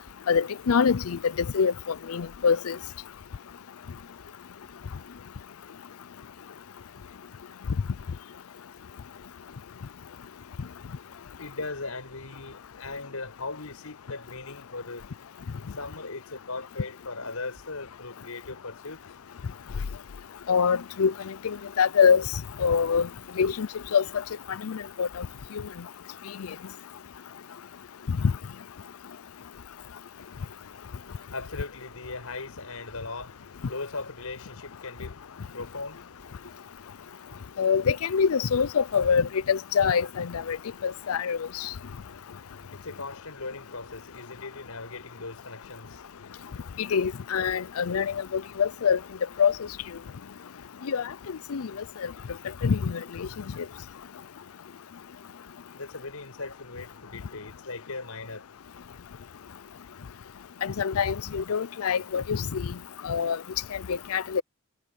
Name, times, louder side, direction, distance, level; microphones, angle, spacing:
voice 1, 0.3-1.7 2.1-2.8 20.5-22.2 22.6-23.1 23.4-24.0 24.6-25.3 28.1-28.2 37.6-40.6 40.8-41.7 46.8-49.0 49.4-49.5 50.8-51.1 51.5-51.7 52.0-52.1 52.6-53.3 60.6-62.7 63.0-63.4 63.7-64.4, left 6 dB, 70° left, 0.5 m, -25 dB
voice 2, 11.4-15.0 15.8-19.0 23.4-23.5 30.1-37.5 40.5-46.9 48.0-48.6 50.0-50.8 55.8-58.4, left 3 dB, 90° left, 5.1 m, -40 dB
head